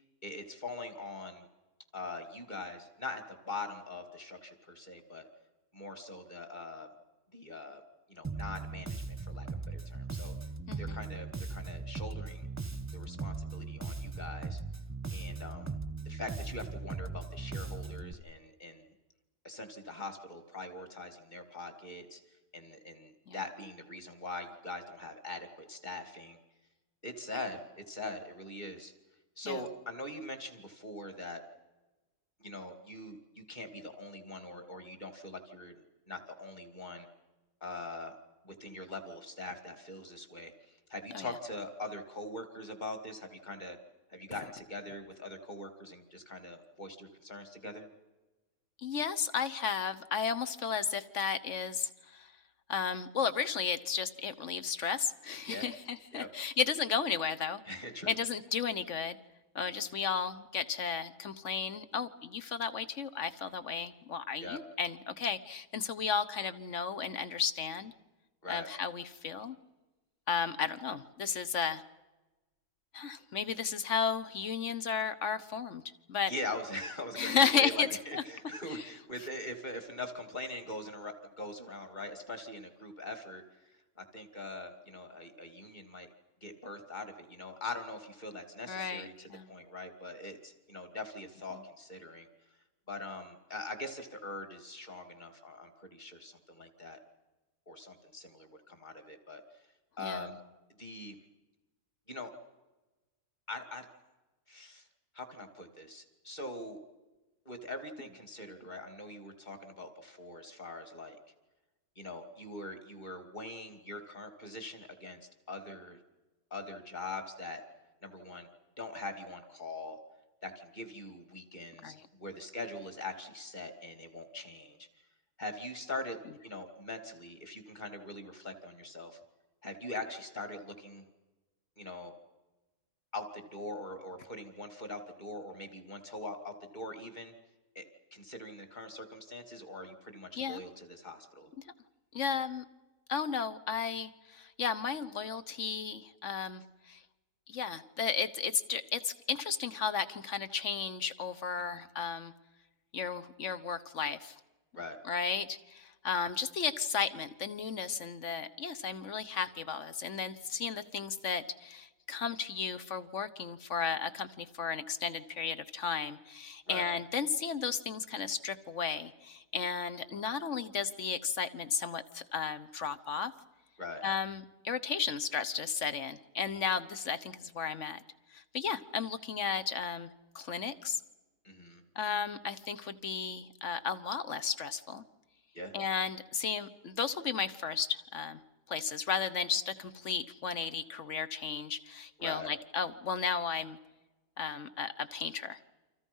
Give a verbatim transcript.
it, it's falling on uh you guys, not at the bottom of the structure per se, but more so the uh the uh you know non-management, for lack of a better term. So they're Mhm. kind of they're kind of shouldering the responsibility on you guys, and um the fact that you have to wonder about the shareholders and and essentially the hospital prioritizing their pockets, and and Yeah. that being the reason why you guys don't have adequate staffing. It's sad. It's sad. It really is. Yeah. So I know you mentioned before that you know you you can't be the only one, or or you don't feel like you're not the only one uh within your level of staff that feels this way. Have you Oh yeah. talked to other coworkers about this? Have you kind of have you gotten together with other coworkers and just kind of voiced your concerns together? Yes, I have. I almost feel as if that is um well, originally it's just it relieves stress. Yeah. Yep. It doesn't go anywhere though. It True. doesn't do any good. Uh, just we all get to complain. Oh, you feel that way too? I feel that way. Well, are Yep. you? And okay. And so we all kind of know and understand of Right. how we feel. Um, I don't know. This is uh maybe this is how unions are are formed. But Yeah, I was I was gonna say, like, it's with it, if if enough complaining goes in ar- goes around, right, especially in a group effort, I think uh you know a, a union might get birthed out of it. You know, I don't know if you feel that's right. necessary to the Yeah. point, right? But it's you know definitely a thought Mhm. considering. But um, I, I guess if the urge is strong enough, I, I'm pretty sure something like that or something similar would come out of it. But Yeah. um, the you know I I how can I put this? So with everything considered, right? I know you were talking about before as far as like, you know, you were you were weighing your current position against other other jobs that number one don't have you on call, that can give you weekends Right. where the schedule is actually set and it won't change. Have you started, Yeah. you know, mentally, if you can kind of really reflect on yourself, have you actually started looking, you know, out the door, or or putting one foot out the door, or maybe one toe out, out the door even, eh, considering the current circumstances, or are you pretty much Yeah. loyal to this hospital? Yeah. Yeah, um, oh no, I yeah, my loyalty um yeah, the it's it's d- it's interesting how that can kind of change over Hmm. um your your work life, Right. right? Um just the excitement, the newness and the yes, I'm really happy about this. And then seeing the things that come to you for working for a, a company for an extended period of time, Right. and then seeing those things kind of strip away, and not only does the excitement somewhat th- um, drop off, Right. um, irritation starts to set in. And now this is, I think, is where I'm at. But yeah, I'm looking at um, clinics. Hmm. um, I think would be uh, a lot less stressful, Yeah. and see, um, those will be my first um, places rather than just a complete one eighty career change. You know, Right. like, oh, well, now I'm um, a, a painter.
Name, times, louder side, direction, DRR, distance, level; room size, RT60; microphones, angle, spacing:
voice 1, 0.2-1.5 1.9-5.3 5.7-6.9 7.3-7.8 8.1-10.4 10.8-12.5 12.9-14.6 15.1-15.8 16.0-18.8 19.4-22.2 22.5-26.4 27.0-28.9 29.4-31.4 32.4-35.8 36.1-37.1 37.6-38.1 38.4-43.8 44.1-47.9 55.5-55.7 56.1-56.3 57.6-58.2 64.4-64.6 68.4-68.7 76.3-83.7 84.0-86.1 86.4-92.3 92.9-97.0 97.7-99.4 100.0-100.3 100.8-101.2 102.1-102.3 103.5-103.9 104.5-104.9 105.1-106.8 107.4-111.2 112.0-116.0 116.5-117.6 118.0-118.5 118.8-120.0 120.4-124.9 125.4-129.2 129.6-131.1 131.8-132.1 133.1-137.3 137.7-137.8 138.1-141.5 151.7-151.9 154.7-155.0 166.7-166.9 173.8-174.0 181.4-181.8 185.5-185.7 192.2-192.5, left 2 dB, 30° left, 7 dB, 2.8 m, -42 dB
Bass guitar, 8.2-18.1, right 4 dB, 10° right, 1.1 m, -39 dB
voice 2, 10.7-11.0 23.3-23.4 29.4-29.6 41.1-41.3 48.8-52.3 52.7-57.6 58.0-59.2 59.5-67.9 68.5-69.6 70.3-71.8 72.9-75.8 76.1-76.3 77.2-78.2 78.7-78.9 88.7-89.5 91.5-91.6 100.0-100.3 121.8-122.1 140.4-140.6 142.1-142.6 143.1-147.0 147.5-152.3 152.9-154.3 155.0-173.3 174.0-178.0 178.3-180.1 180.3-181.0 181.9-185.0 185.7-188.4 188.7-193.8 194.4-195.6, left 6 dB, 50° left, 13 dB, 1.3 m, -34 dB
29.0 x 26.0 x 5.6 m, 1.1 s
omnidirectional pair, 1.7 m